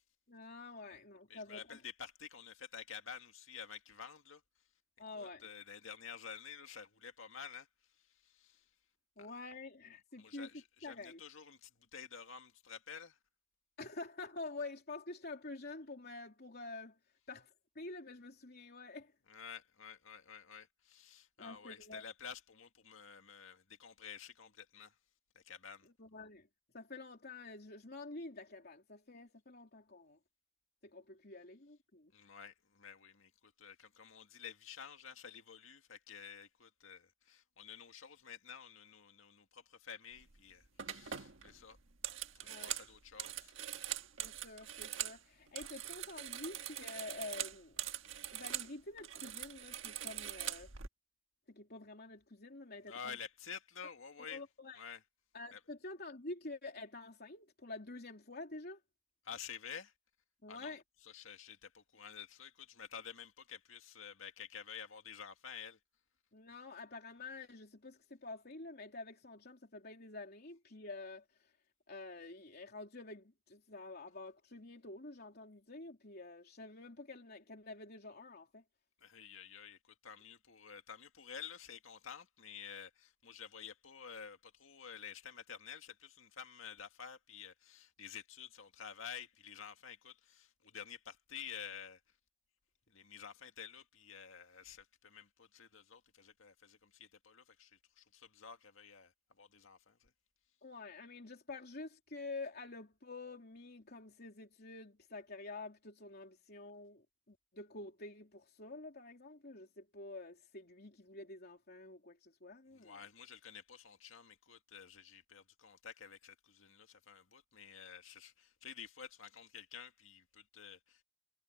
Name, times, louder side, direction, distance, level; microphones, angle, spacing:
voice 1, 0.3-1.8 5.0-5.5 9.2-10.5 10.8-11.2 13.8-17.0 17.3-19.1 21.4-22.0 25.8-26.5 26.7-30.2 30.8-32.1 42.4-42.8 44.2-47.8 48.3-50.7 51.5-53.2 54.3-54.8 55.3-58.8 60.4-60.8 66.3-71.5 71.9-78.6 100.6-113.0, left 3 dB, 50° left, 3.3 m, -48 dB
voice 2, 1.3-4.4 5.1-7.7 8.2-8.6 10.2-13.2 19.3-24.9 25.4-25.9 32.1-41.8 42.4-43.5 52.9-54.4 54.8-55.0 55.5-55.6 59.2-59.9 60.5-60.8 61.0-65.8 79.0-92.0 92.9-99.1 99.4-100.1 112.7-121.0, left 7 dB, 80° left, 2.0 m, -51 dB
sound 1, 40.2-40.4 40.8-45.2 45.5-48.7 49.0-50.9, right 11 dB, 70° right, 1.5 m, -43 dB
head